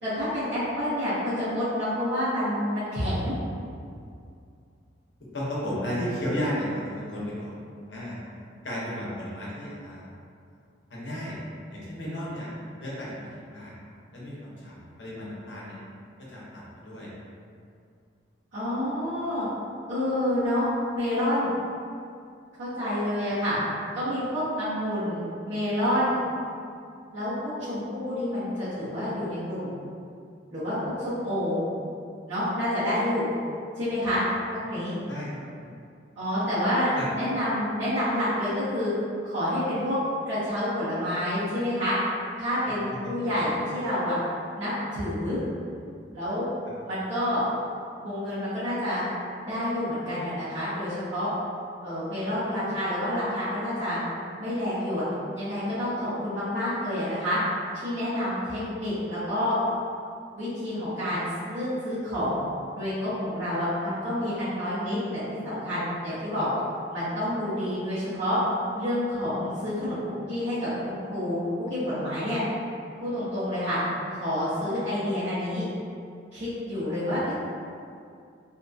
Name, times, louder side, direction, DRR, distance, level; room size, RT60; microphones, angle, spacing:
voice 1, 0.0-3.3 18.5-19.5 19.9-20.7 20.9-21.5 22.6-23.6 23.9-26.2 27.1-29.7 30.5-31.6 32.3-33.3 33.8-34.2 34.5-34.9 36.1-38.9 39.2-40.0 40.3-41.9 42.4-44.2 44.5-45.4 46.1-46.4 46.8-47.4 48.0-49.0 49.4-51.3 51.8-54.0 54.4-55.0 55.3-57.4 57.8-59.5 60.3-62.4 62.7-66.5 66.9-68.4 68.7-70.0 70.3-72.4 73.0-73.8 74.1-75.6 76.3-77.3, left 1 dB, 75° right, -15 dB, 0.9 m, -28 dB
voice 2, 5.3-7.5 7.9-8.2 8.6-10.0 10.9-11.3 11.7-12.5 12.8-13.7 14.1-15.8 16.3-17.1 23.5-23.6 35.1-35.3 35.6-35.7 37.0-37.1 42.9-43.3 77.1-77.3, equal, 80° left, -7 dB, 0.8 m, -34 dB
2.7 x 2.3 x 2.6 m, 2.4 s
head